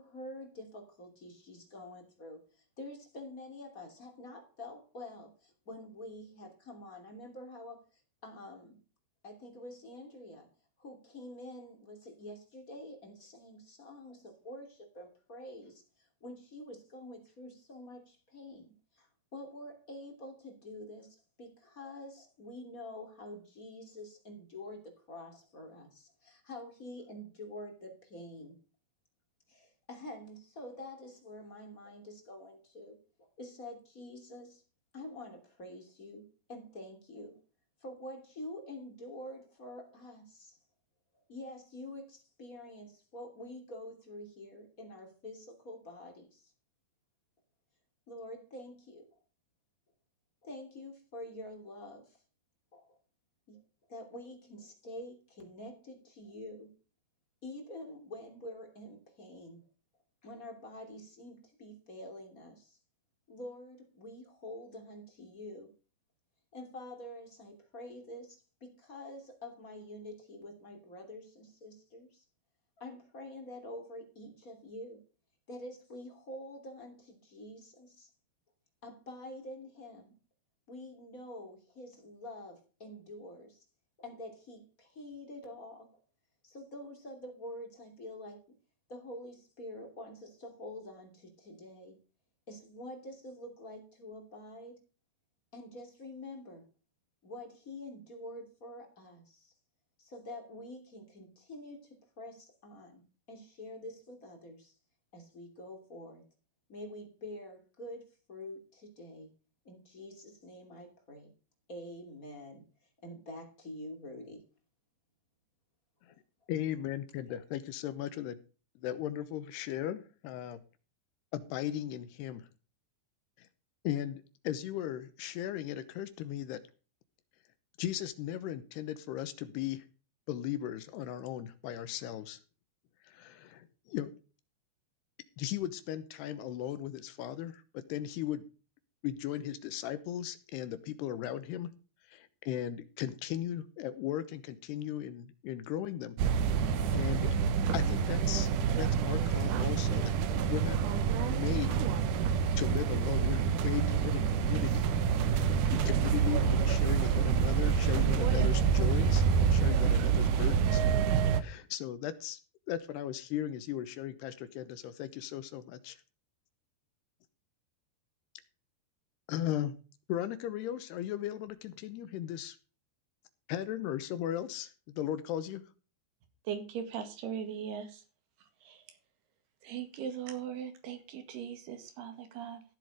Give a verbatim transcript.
her difficulties she's going through. There's been many of us have not felt well when we have come on. I remember how, um, I think it was Andrea, who came in, was it yesterday, and sang songs of worship and praise when she was going through so much pain. Well, we're able to do this because we know how Jesus endured the cross for us, how he endured the pain. And so that is where my mind is going to, is that Jesus, I want to praise you and thank you for what you endured for us. Yes, you experienced what we go through here in our physical bodies. Lord, thank you. Thank you for your love, that we can stay connected to you even when we're in pain, when our bodies seem to be failing us. Lord, we hold on to you. And Father, as I pray this, because of my unity with my brothers and sisters, I'm praying that over each of you, that as we hold on to Jesus, abide in him, we know his love endures and that he paid it all. So those are the words I feel like the Holy Spirit wants us to hold on to today, is what does it look like to abide? And just remember what he endured for us so that we can continue to press on and share this with others as we go forth. May we bear good fruit today. In Jesus' name I pray. Amen. And back to you, Rudy. Amen, Kenda. Thank you so much for that, that wonderful share. Uh, abiding in him. And as you were sharing, it occurs to me that Jesus never intended for us to be believers on our own by ourselves. You know, he would spend time alone with his Father, but then he would rejoin his disciples and the people around him and continue at work and continue in, in growing them. And I think that's that's our call also, that we're not made to live alone. We're made to live in community. In community, sharing with one another, sharing one another's joys, sharing one another's burdens. So that's that's what I was hearing as you were sharing, Pastor Kenda. So thank you so, so much. Uh, Veronica Rios, are you available to continue in this pattern or somewhere else if the Lord calls you? Thank you, Pastor Rudy. Yes. Thank you, Lord. Thank you, Jesus, Father God.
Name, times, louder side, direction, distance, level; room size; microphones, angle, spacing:
voice 1, 0.0-2.4 2.8-7.8 8.2-8.8 9.2-10.5 10.8-15.8 16.2-19.1 19.3-28.6 29.5-34.6 34.9-37.4 37.8-40.6 41.3-46.5 48.1-49.0 50.4-52.2 52.7-53.0 53.5-53.6 53.9-56.7 57.4-59.6 60.2-62.8 63.3-65.7 66.5-68.4 68.6-72.2 72.8-75.0 75.5-78.1 78.8-80.1 80.7-83.6 84.0-85.9 86.4-88.6 88.9-92.0 92.5-94.8 95.5-96.7 97.2-99.5 100.0-103.0 103.3-104.7 105.1-106.2 106.7-109.3 109.6-111.3 111.7-112.6 113.0-114.4 116.1-116.2 117.3-117.4, left 1 dB, 25° left, 2.6 m, -47 dB
voice 2, 116.5-118.4 118.8-120.6 121.3-122.5 123.4-123.5 123.8-126.6 127.8-129.8 130.3-132.4 133.0-134.1 135.4-138.4 139.0-141.7 142.1-146.2 146.9-147.3 147.7-148.5 148.8-150.8 151.3-151.8 152.6-154.8 155.7-160.8 161.3-162.4 162.7-166.0 169.3-169.8 170.1-172.6 173.5-174.7 175.0-175.6, left 11 dB, 75° left, 2.8 m, -37 dB
sound 1, 146.2-161.4, right 7 dB, 90° right, 1.8 m, -27 dB
voice 3, 176.5-178.0 178.6-178.8 179.6-182.6, right 8 dB, 70° right, 3.8 m, -39 dB
14.5 x 7.6 x 5.0 m
omnidirectional pair, 5.1 m